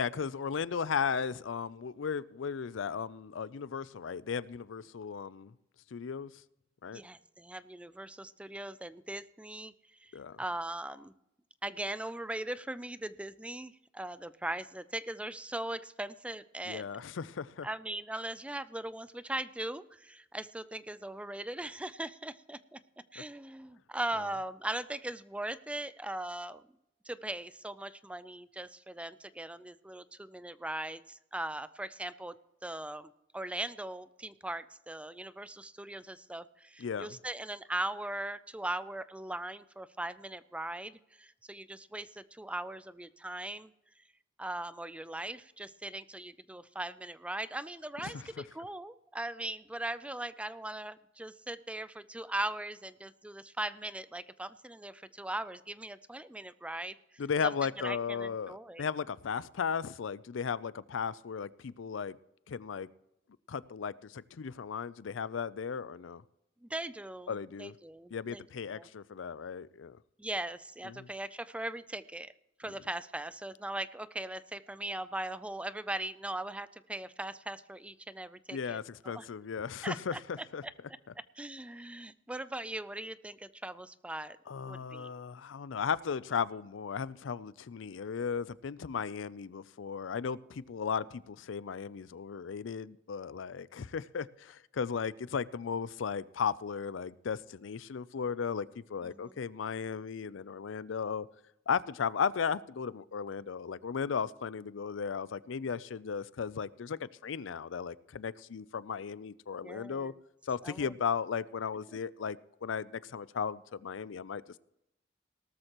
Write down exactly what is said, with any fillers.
Yeah, because Orlando has um, where where is that? Um, uh, Universal, right? They have Universal um Studios, right? Yes, they have Universal Studios and Disney. Yeah. Um, again, overrated for me, the Disney. Uh, the price, the tickets are so expensive, and Yeah. I mean, unless you have little ones, which I do, I still think it's overrated. Uh, um, I don't think it's worth it um, to pay so much money just for them to get on these little two minute rides. Uh, for example, the Orlando theme parks, the Universal Studios and stuff, yeah. you'll sit in an hour, two hour line for a five minute ride. So you just wasted two hours of your time um, or your life just sitting so you could do a five minute ride. I mean, the rides could be cool. I mean, but I feel like I don't want to just sit there for two hours and just do this five minute. Like if I'm sitting there for two hours, give me a twenty minute ride, Do they have something like that I can a they enjoy. have like a fast pass? Like, do they have like a pass where like people like can like cut the like there's like two different lines? Do they have that there or no? They Oh, do. they They do. do. Yeah, we have They to pay do. extra for that, right? Yeah. Yes, you have to Hmm. pay extra for every ticket for the Hmm. fast pass. So it's not like, okay, let's say for me, I'll buy the whole everybody. No, I would have to pay a fast pass for each and every Yeah, ticket. it's expensive. Yeah. What about you? What do you think a travel spot would be? Uh, I don't know. I have to travel more. I haven't traveled to too many areas. I've been to Miami before. I know people, a lot of people say Miami is overrated, but like, because like it's like the most like popular like destination in Florida. Like people are like, Hmm. okay, Miami and then Orlando. I have to travel. I have to, I have to go to Orlando. Like Orlando, I was planning to go there. I was like, maybe I should just because like there's like a train now that like connects you from Miami to Orlando. Yes, So I was I thinking want. about like when I was there, like when I next time I travel to Miami, I might just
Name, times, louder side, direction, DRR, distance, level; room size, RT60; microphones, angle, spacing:
voice 1, 0.0-5.5 5.9-6.3 6.8-7.0 10.1-10.4 16.6-17.7 23.2-23.3 36.8-37.2 48.0-48.3 57.2-62.2 62.5-62.9 63.5-66.2 67.3-67.7 68.1-70.0 70.8-71.1 78.5-80.6 84.5-101.3 101.7-110.1 110.4-114.6, left 6 dB, 85° left, 19 dB, 0.5 m, -36 dB
voice 2, 6.9-9.7 10.0-11.1 11.6-16.8 17.6-22.8 23.1-26.6 27.1-32.4 32.6-43.7 44.4-57.0 57.4-58.9 66.6-68.4 68.7-68.9 70.2-72.3 72.6-79.3 79.8-80.7 81.4-84.4 84.7-85.1 99.0-99.4 109.6-110.2 110.6-110.9 111.9-112.0, right 1 dB, 5° right, 15 dB, 0.4 m, -39 dB
18.5 x 13.0 x 3.0 m, 0.83 s
head